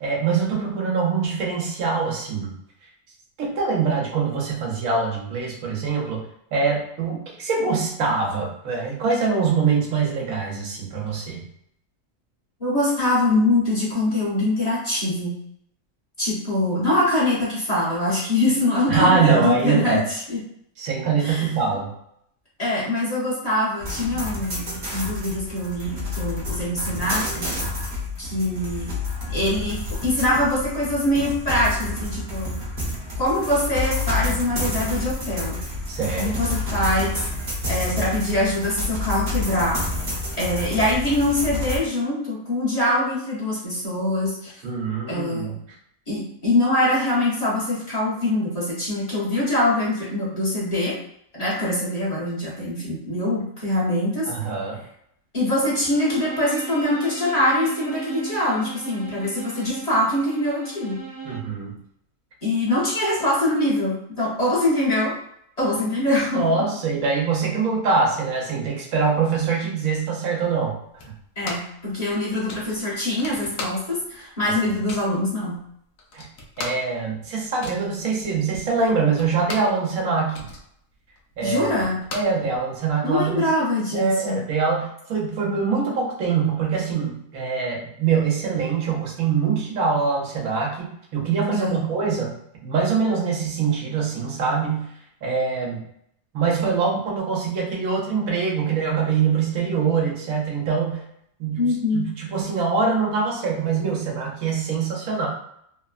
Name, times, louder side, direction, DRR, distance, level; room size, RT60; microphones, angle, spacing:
voice 1, 0.0-2.5 3.4-6.2 6.5-11.4 18.9-20.0 20.8-21.9 35.9-36.6 44.6-45.5 54.3-54.8 61.2-61.7 66.3-70.8 76.1-76.3 76.6-80.5 81.4-81.7 82.1-83.5 83.9-92.3 92.6-94.9 95.2-95.8 96.3-101.0 101.4-105.3, right 5 dB, 85° right, -2 dB, 1.1 m, -23 dB
voice 2, 12.6-15.3 16.2-20.4 21.2-21.5 22.6-27.5 28.2-29.0 29.3-32.5 33.2-35.6 36.2-37.2 37.7-39.8 40.4-44.5 45.1-45.6 46.1-50.9 51.3-54.3 55.3-61.0 62.4-65.1 65.6-66.4 71.4-75.6 81.4-81.9 83.0-84.4 91.5-91.8 101.6-102.1, left 1 dB, 30° left, -9 dB, 1.0 m, -23 dB
sound 1, 23.8-41.8, left 2 dB, 55° right, 1.0 m, -29 dB
Bowed string instrument, 55.8-61.6, right 4 dB, 20° right, 0.6 m, -37 dB
sound 2, 71.0-71.8 72.1-72.2 72.5-74.2 74.4-75.2 75.7-75.8 76.0-79.8 80.1-82.9, left 3 dB, 90° left, 1.0 m, -37 dB
2.9 x 2.1 x 2.3 m, 0.71 s
omnidirectional pair, 1.4 m